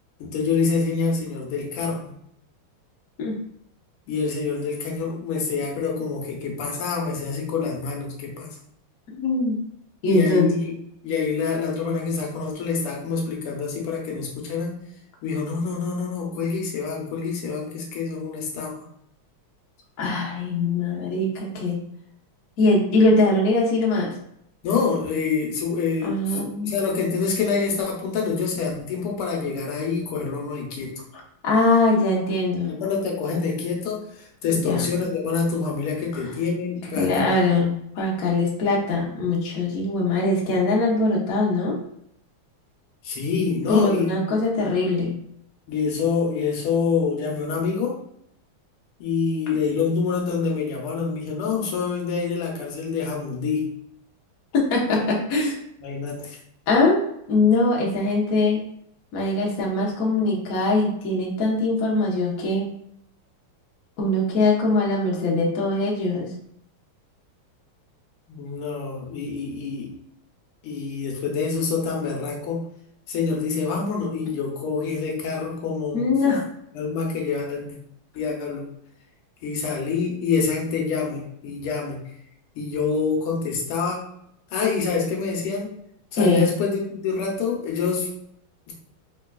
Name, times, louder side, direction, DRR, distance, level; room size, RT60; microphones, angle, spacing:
voice 1, 0.2-2.1 4.1-8.6 10.1-10.7 11.0-14.8 15.2-18.9 24.6-30.9 32.7-37.3 43.0-44.3 45.7-48.0 49.0-53.7 55.8-56.4 68.3-69.9 70.6-72.6 73.1-76.4 76.7-77.8 78.2-78.7 79.4-82.0 82.6-84.0 84.5-85.7 86.1-88.1 88.7-88.8, left 5 dB, 80° left, 0 dB, 1.7 m, -26 dB
voice 2, 9.1-9.6 10.0-10.5 20.0-21.8 22.6-24.1 26.0-26.7 31.4-32.7 34.5-34.8 37.0-41.8 43.7-45.1 54.5-55.6 56.7-57.0 57.3-58.6 59.1-62.7 64.0-66.3 75.9-76.4 86.2-86.5, left 2 dB, 55° left, -3 dB, 1.0 m, -22 dB
3.8 x 3.2 x 2.2 m, 0.72 s
omnidirectional pair, 2.4 m